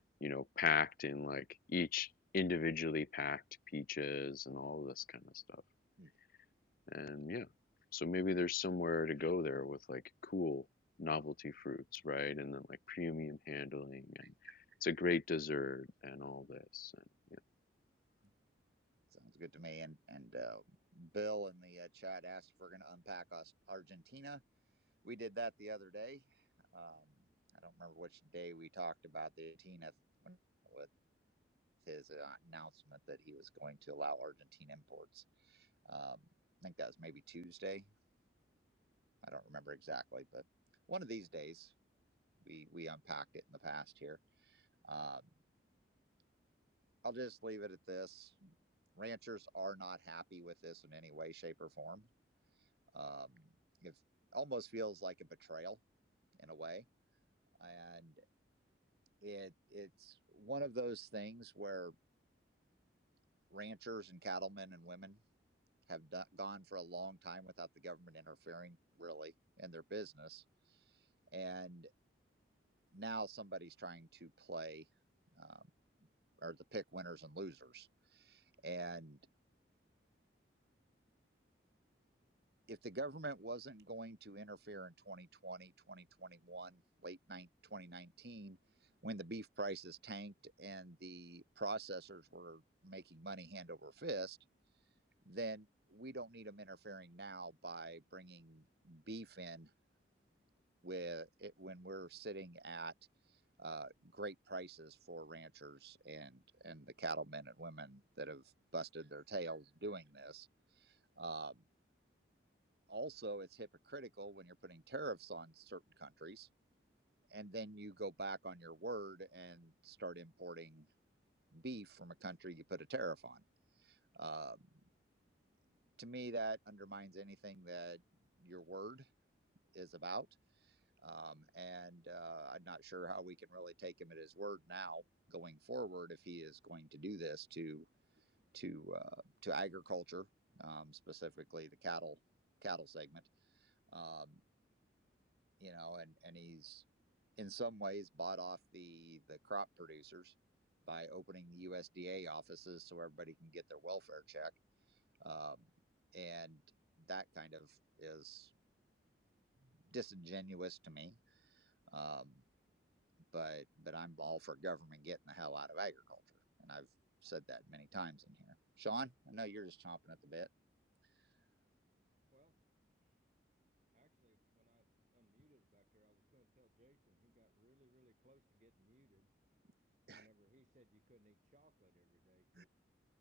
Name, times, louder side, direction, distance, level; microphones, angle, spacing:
voice 1, 0.2-1.4 1.7-2.1 2.3-3.4 3.7-5.0 6.9-7.5 7.9-10.6 11.0-14.1 14.8-16.9, left 4 dB, 50° left, 0.6 m, -38 dB
voice 2, 14.2-14.5 19.1-20.6 20.9-24.4 25.0-26.2 26.7-27.1 27.6-29.9 30.2-30.4 30.7-30.9 31.9-36.2 36.6-37.8 39.2-40.4 40.9-41.7 42.5-44.2 44.5-45.3 47.0-48.6 49.0-52.1 52.9-53.5 53.8-53.9 54.3-55.8 56.4-56.8 57.6-58.2 59.2-62.0 63.5-65.2 65.9-70.4 71.3-71.9 72.9-74.9 75.4-75.6 76.4-77.9 78.1-79.2 82.7-88.6 89.0-94.4 95.3-99.7 100.8-102.9 103.6-108.4 108.7-110.5 110.8-111.6 112.9-116.5 117.3-120.9 121.5-123.4 124.1-124.7 126.0-128.0 128.4-129.1 129.7-130.3 131.0-135.0 135.3-137.9 138.5-140.3 140.6-142.2 142.6-143.2 143.9-144.4 145.6-146.8 147.4-150.3 150.9-154.5 155.2-155.7 156.1-156.6 157.1-158.5 159.9-161.2 161.9-162.4 163.3-166.2 166.6-166.9 167.2-170.5 180.1-180.2 182.6-182.7, right 2 dB, 60° right, 2.2 m, -46 dB
voice 3, 173.9-179.3 180.1-182.7, right 1 dB, 40° right, 8.0 m, -71 dB
head